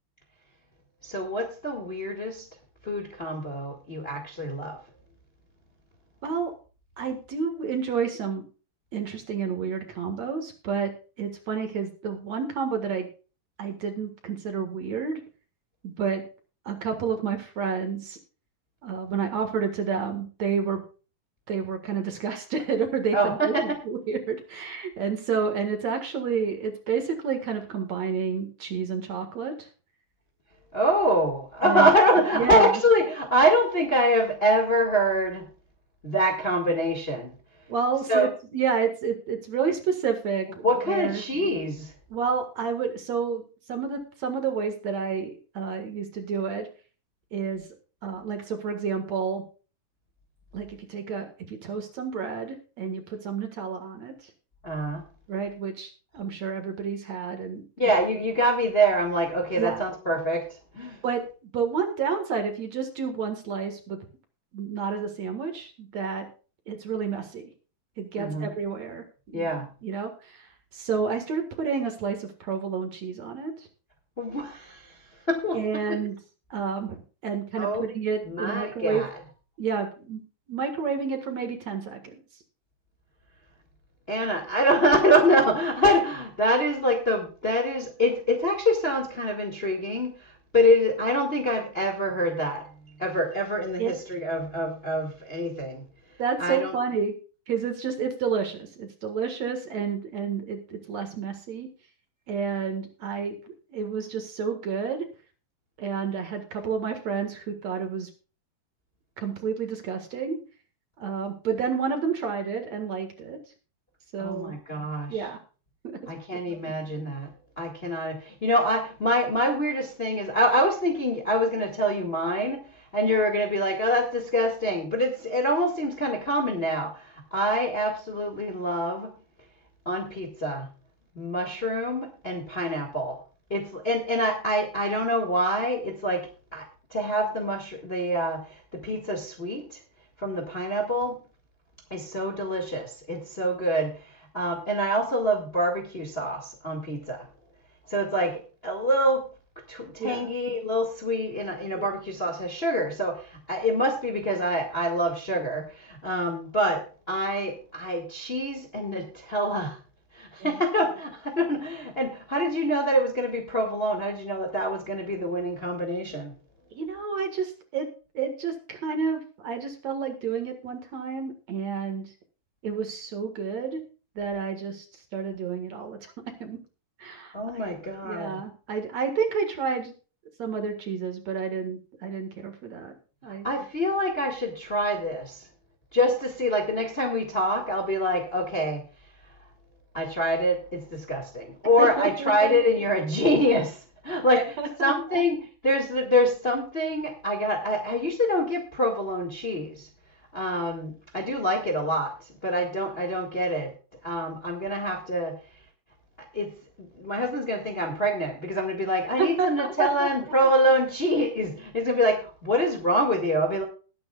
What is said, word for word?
So what's the weirdest food combo you actually love? Well, I do enjoy some interesting and weird combos, but it's funny because the one combo that I I didn't consider weird, but a couple of my friends, uh, when I offered it to them, they were they were kind of disgusted or they thought it was Oh. weird. And so, and it's actually it's basically kind of combining cheese and chocolate. Oh, And I yeah, actually, I don't think I have ever heard that combination. well, so So, it's yeah, it's it, it's really specific what kind of where cheese? well, I would so some of the some of the ways that I uh, used to do it is uh, like so for example, like if you take a if you toast some bread and you put some Nutella on it, Uh, right, which I'm sure everybody's had and yeah, you, you got me there. I'm like, okay, that yeah, sounds perfect. but but one downside if you just do one slice with not as a sandwich, that it's really messy. It gets Hmm. everywhere, Yeah. you know? So I started putting a slice of provolone cheese on it and um, and kind of Oh putting it in the my microwave. God. Yeah, microwaving it for maybe ten seconds. Anna, I don't, I don't know. I, that is like the, that is, it, it actually sounds kind of intriguing, but it, I don't think I've ever heard that, ever, ever in the It history of, of, of anything. That's I so don't, funny because it's just it's delicious. It's delicious and and it, it's less messy. And I it was just so good. And I had a couple of my friends who thought it was completely disgusting. Uh, but then one of them tried it and liked it. oh my So gosh. yeah, that's I pretty can't funny. imagine that. I cannot. You know, I my my weirdest thing is I, I was thinking I was gonna tell you mine, and you were gonna be like, "Oh, that's disgusting," but it's it almost seems kind of common now. I absolutely love on pizza mushroom and pineapple. It's and and I I, I don't know why it's like uh, to have the mushroom the uh, the pizza sweet from the pineapple is so delicious. It's so good. Um, and I also love barbecue sauce on pizza. So it's like a little Yeah. tangy, a little sweet, and you know barbecue sauce has sugar. So I, it must be because I I love sugar. Um, but I I cheese and Nutella. I don't, I don't know. And how did you know that it was going to be provolone? How did you know that that was going to be the winning combination? You know, I just it it just kind of I just felt like doing it one time and it was so good that I just started doing it all the time. Oh I my God. yeah, I I think I tried some other cheeses, but I didn't I didn't care for that. I I feel like I should try this just to see. Like the next time we talk, I'll be like, okay, I tried it, it's disgusting. Or I tried it and you're a genius. Like something, there's there's something I got. I, I usually don't get provolone cheese. Um, I do like it a lot, but I don't I don't get it. Um, I'm gonna have to. It's my husband's gonna think I'm pregnant because I'm gonna be like, I need some Nutella and provolone cheese. He's gonna be like, what is wrong with you? I'll be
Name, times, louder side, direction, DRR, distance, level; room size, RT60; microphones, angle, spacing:
voice 1, 1.0-2.5 2.8-4.8 23.1-23.6 30.7-35.4 36.0-37.3 38.1-38.3 40.6-41.9 54.6-55.0 57.8-60.4 60.7-61.0 68.2-68.5 69.3-69.7 74.2-74.8 75.3-75.6 75.9-76.0 77.6-77.9 78.3-79.1 84.1-92.7 93.0-95.9 96.4-96.7 114.2-115.2 116.1-117.3 117.6-122.6 122.9-129.1 129.8-130.7 131.1-133.2 133.5-136.3 136.5-136.6 136.9-138.4 138.7-139.8 140.2-141.2 141.9-144.0 144.3-147.3 147.9-149.2 149.7-159.8 160.1-166.3 177.3-178.4 183.4-185.4 185.9-188.8 189.9-193.8 194.0-194.5 194.8-195.4 195.6-199.9 200.3-202.1 202.4-203.7 204.0-205.3 206.3-206.5 206.8-213.6, equal, 25° left, 2 dB, 1.4 m, -25 dB
voice 2, 6.2-6.5 7.0-8.4 8.9-10.9 11.2-13.1 13.6-15.2 15.8-16.2 16.7-18.2 18.8-20.8 21.5-29.7 31.6-31.9 32.3-32.8 37.7-41.2 42.1-46.7 47.3-47.7 48.0-49.4 50.5-54.3 55.3-57.6 59.6-59.8 61.0-64.0 64.5-66.3 66.7-67.5 68.0-69.5 69.8-73.7 75.5-76.2 76.5-79.0 79.6-80.2 80.5-82.2 93.8-94.0 96.2-97.1 97.5-101.7 102.3-105.1 105.8-108.1 109.2-110.4 111.0-113.4 114.1-114.5 115.1-115.4 115.8-116.7 150.0-150.3 151.8-151.9 160.4-160.6 166.7-167.9 168.1-172.1 172.6-173.8 174.2-176.6 177.0-177.7 178.0-179.9 180.4-182.9 183.2-183.5 191.8-192.5 194.6-195.2 209.2-210.1, right 6 dB, 55° right, 6 dB, 2.7 m, -30 dB
20.5 x 9.4 x 2.4 m, 0.35 s
omnidirectional pair, 4.0 m